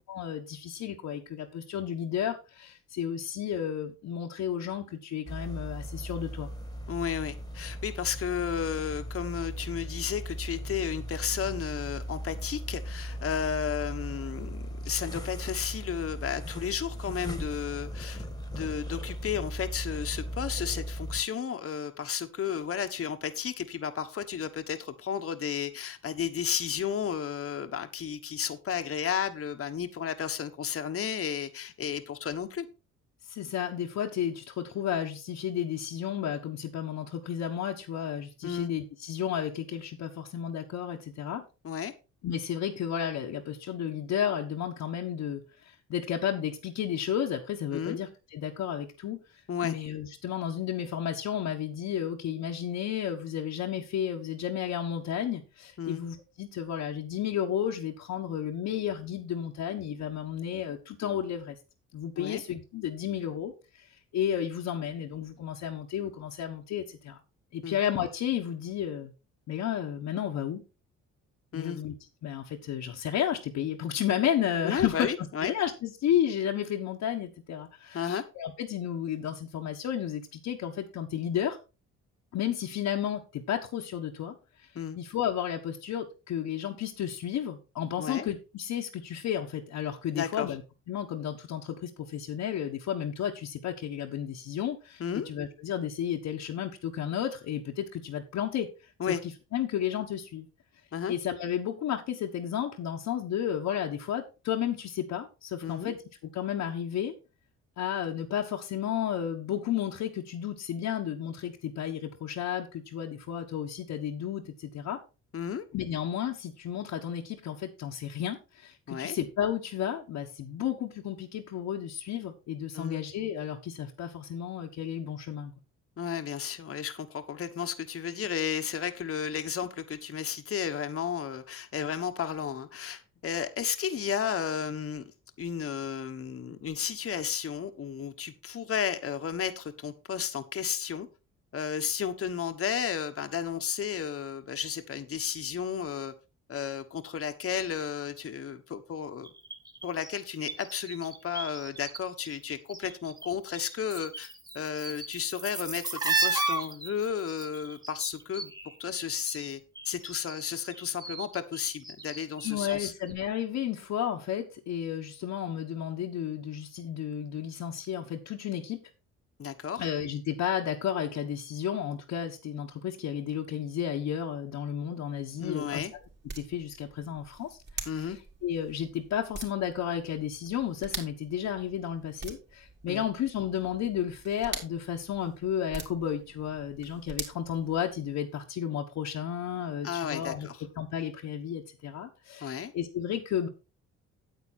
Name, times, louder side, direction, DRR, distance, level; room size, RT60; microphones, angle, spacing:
voice 1, 0.1-6.5 33.2-41.4 42.2-61.5 61.9-67.2 67.5-69.1 69.5-70.6 71.5-71.9 72.2-75.1 75.4-81.6 82.3-84.7 85.0-90.6 90.9-99.2 99.5-100.5 101.1-107.1 107.8-115.0 115.7-125.5 162.4-168.8 169.8-175.9 176.3-190.5 190.8-193.5, left 10 dB, 75° left, -1 dB, 1.4 m, -32 dB
sound 1, 5.3-21.2, equal, 15° left, 1.6 m, -38 dB
voice 2, 6.9-32.7 38.4-38.7 41.6-41.9 47.7-48.0 49.5-49.8 55.8-56.0 62.2-62.4 67.6-67.8 71.5-71.8 74.6-75.5 77.9-78.2 84.7-85.0 88.0-88.3 90.1-90.5 95.0-95.3 99.0-99.2 100.9-101.1 105.6-105.9 115.3-115.6 118.9-119.2 122.7-123.0 126.0-135.0 135.4-141.1 141.5-146.1 146.5-149.3 149.8-158.5 158.8-162.9 169.4-169.9 175.4-175.9 177.9-178.2 182.9-183.1 189.8-190.6 192.4-192.7, left 8 dB, 50° left, 8 dB, 1.2 m, -33 dB
sound 2, 149.2-152.0 152.3-153.3 153.5-159.5 159.8-162.8 163.1-163.2, right 4 dB, 15° right, 1.9 m, -34 dB
sound 3, 175.0-188.3, right 3 dB, 35° right, 3.6 m, -45 dB
9.3 x 8.2 x 4.2 m, 0.29 s
cardioid pair, 90°, 30 cm